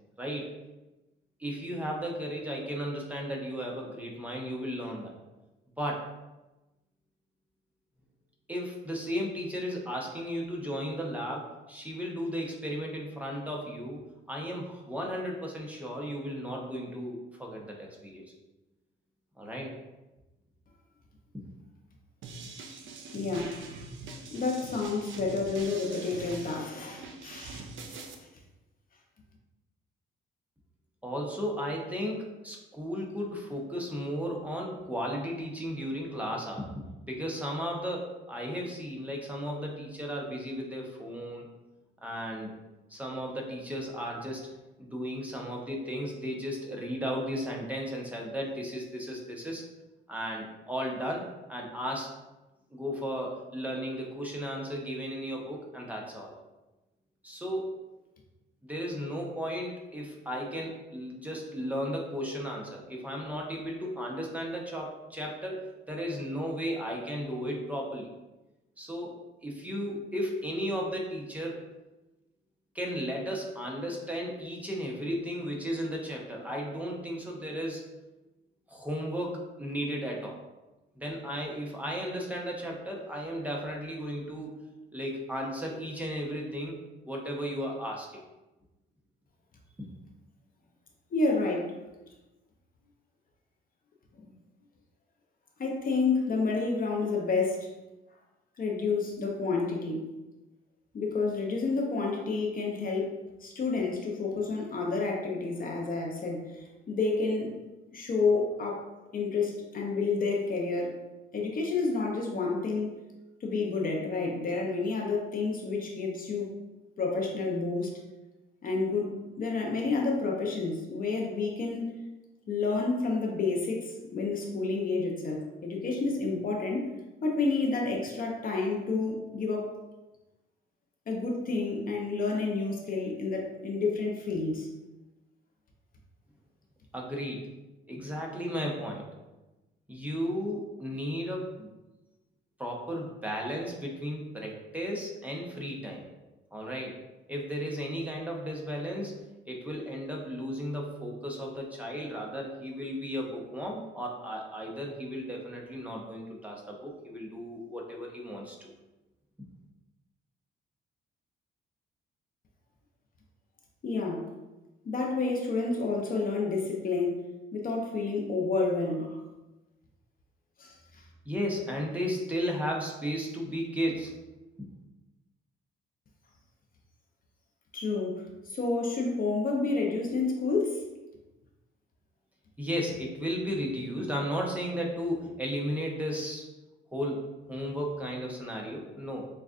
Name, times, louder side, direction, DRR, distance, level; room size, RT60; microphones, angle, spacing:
voice 1, 0.2-0.5 1.4-5.1 5.8-6.1 8.5-18.2 19.4-19.7 31.0-36.7 37.1-41.5 42.0-42.5 42.9-44.5 44.8-49.7 50.1-52.1 52.7-56.3 57.2-57.8 58.6-68.1 68.8-69.2 69.4-71.6 72.7-77.9 78.7-80.4 81.0-84.6 84.9-86.8 87.1-88.2 89.8-89.9 136.9-137.5 137.9-139.1 139.9-141.7 142.6-146.0 146.5-147.0 147.3-149.1 149.5-158.7 171.2-174.1 174.6-174.7 182.6-186.5 186.9-189.3, equal, 5° right, -2 dB, 0.9 m, -35 dB
sound 1, 22.2-28.1, right 3 dB, 75° right, 0.6 m, -44 dB
voice 2, 23.1-23.6 24.3-28.1 91.1-91.8 94.1-94.3 95.6-97.7 98.6-100.0 100.9-107.6 107.9-111.0 111.3-112.9 113.4-116.5 117.0-118.0 118.6-121.9 122.5-126.9 127.2-129.7 131.1-134.7 163.8-164.3 164.8-167.2 167.5-169.2 170.6-171.0 177.7-180.8, left 3 dB, 45° left, 0 dB, 0.7 m, -30 dB
6.4 x 2.4 x 2.5 m, 1.0 s
cardioid pair, 90°, 20 cm